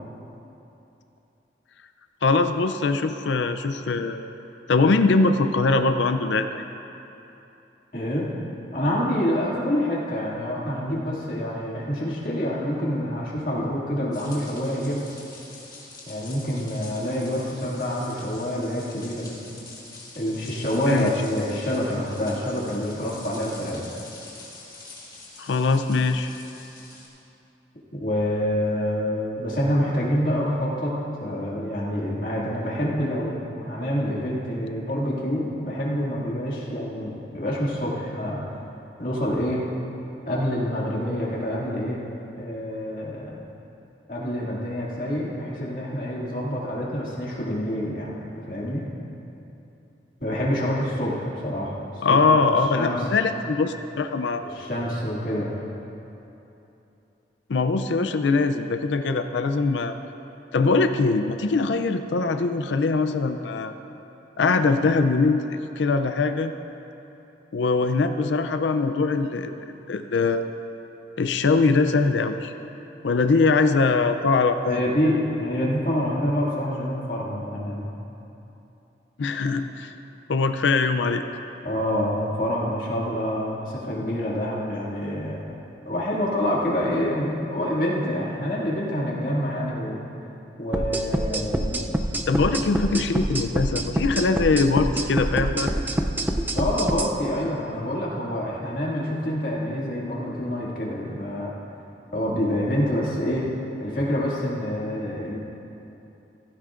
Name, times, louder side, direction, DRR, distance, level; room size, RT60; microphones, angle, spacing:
voice 1, 2.2-4.3 4.7-6.6 20.9-21.1 25.4-26.3 52.0-54.4 57.5-60.0 60.5-63.7 64.4-66.5 67.5-70.4 71.2-72.5 73.0-74.8 79.2-79.9 80.3-81.2 92.3-95.7, left 3 dB, 85° left, 8 dB, 0.5 m, -22 dB
voice 2, 7.9-8.3 8.7-15.1 16.1-19.4 20.1-23.8 27.9-30.9 31.2-38.4 39.0-39.6 40.3-42.0 42.4-43.4 44.1-48.9 50.2-51.7 52.1-52.4 52.7-53.0 54.4-55.5 74.7-77.9 81.6-85.6 85.9-90.0 90.6-92.0 96.5-101.5 102.1-103.5 103.8-105.4, equal, 50° left, -6 dB, 2.3 m, -27 dB
sound 1, 14.1-27.1, left 3 dB, 25° left, 1.9 m, -45 dB
sound 2, 90.7-97.1, right 1 dB, 10° right, 0.4 m, -26 dB
15.5 x 15.5 x 2.5 m, 2.9 s
head